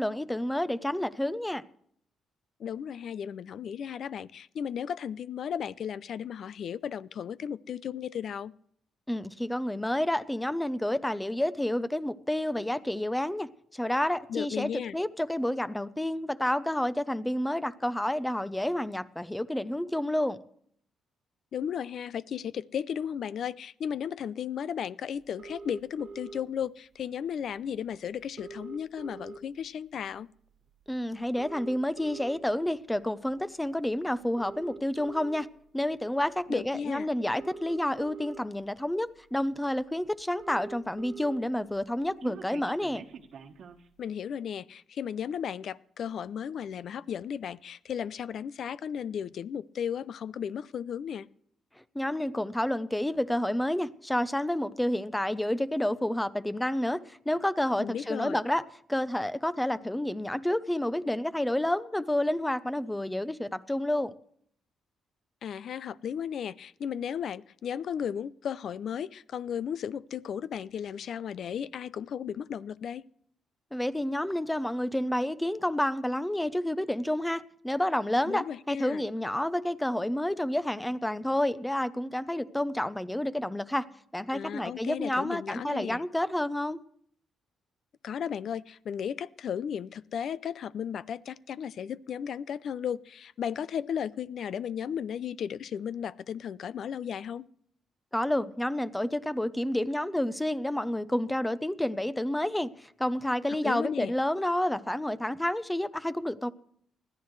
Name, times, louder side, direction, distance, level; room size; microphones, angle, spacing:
voice 1, 0.0-1.6 9.1-20.4 30.9-35.5 35.7-43.0 51.9-58.6 58.9-64.1 73.7-83.8 84.1-86.8 98.1-106.5, left 1 dB, 10° left, 0.7 m, -29 dB
voice 2, 2.6-8.5 14.3-14.9 21.5-30.3 36.5-37.1 44.0-51.3 57.8-58.4 65.4-73.0 78.3-79.0 84.3-86.0 88.0-97.5 103.5-104.1, left 8 dB, 60° left, 0.5 m, -35 dB
sound 1, 25.4-26.4 27.6-27.7 27.9-28.0 28.2-29.7 30.1-30.4 31.2-32.4 33.1-33.3 34.2-35.4 36.6-36.7 37.2-38.4 39.1-39.2 39.5-39.6 39.8-39.9 40.1-41.4 41.7-43.9, right 4 dB, 65° right, 1.3 m, -44 dB
21.0 x 14.0 x 3.2 m
cardioid pair, 90°, 0 cm